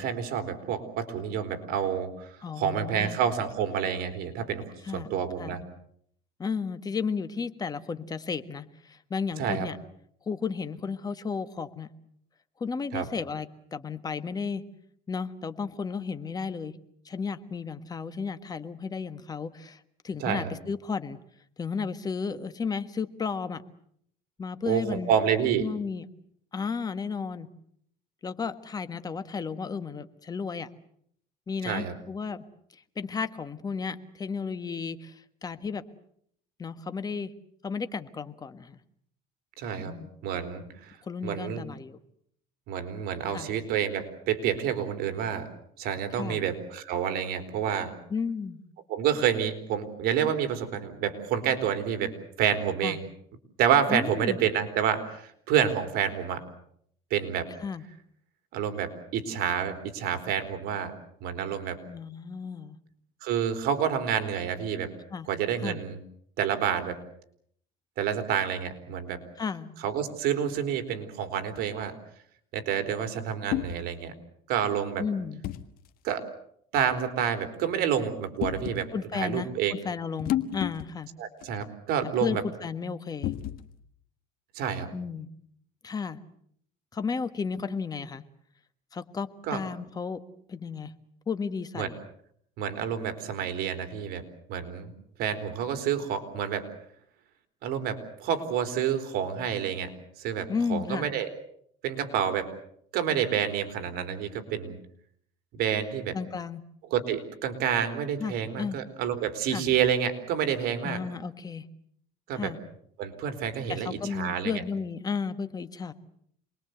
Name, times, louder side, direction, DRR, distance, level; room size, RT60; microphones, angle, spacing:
voice 1, 0.0-4.6 4.9-5.6 9.4-9.7 12.9-13.1 20.2-20.5 24.7-25.6 31.6-31.9 39.6-39.9 40.2-41.0 41.2-41.6 42.7-45.5 45.8-47.9 48.9-53.0 53.6-56.4 57.1-57.5 58.5-60.9 61.2-61.8 63.2-64.9 65.3-66.0 66.4-67.0 68.0-69.2 69.8-71.9 72.5-74.1 74.5-75.0 76.0-76.2 76.7-79.7 81.2-82.4 84.5-84.9 89.5-89.6 91.8-91.9 92.6-94.2 94.5-94.9 95.2-96.7 97.6-99.9 100.2-101.3 101.8-102.5 102.9-104.8 105.5-106.2 106.9-111.0 112.3-112.5 113.0-114.6, right 8 dB, 65° right, 8 dB, 3.8 m, -28 dB
voice 2, 2.4-3.2 4.8-5.1 5.4-5.5 6.4-9.8 10.2-11.9 12.6-14.6 15.1-16.7 17.0-21.2 21.6-23.6 24.4-25.1 25.6-26.0 26.5-27.5 28.2-30.7 31.5-32.5 32.7-35.8 36.6-37.3 37.6-38.8 39.8-40.1 41.1-42.0 43.3-43.5 46.1-46.4 48.1-48.6 52.8-53.0 53.9-54.4 57.6-57.8 61.9-62.8 65.1-65.3 65.6-65.8 69.4-69.7 75.0-75.4 78.9-81.1 82.2-83.3 84.9-85.3 85.8-86.2 86.9-88.2 88.9-90.2 90.5-90.9 91.3-92.0 100.5-101.1 106.1-106.6 108.2-108.8 109.5-109.7 110.8-111.6 112.3-112.6 113.7-115.9, left 5 dB, 25° left, 11 dB, 1.6 m, -33 dB
sound 1, 71.6-71.8 73.5-73.8 75.4-75.7 76.8-77.0 78.4-78.8 80.2-81.1 81.4-81.5 83.2-83.8, left 12 dB, 65° left, 1.6 m, -31 dB
27.5 x 21.5 x 8.1 m, 0.68 s
cardioid pair, 130°, 17 cm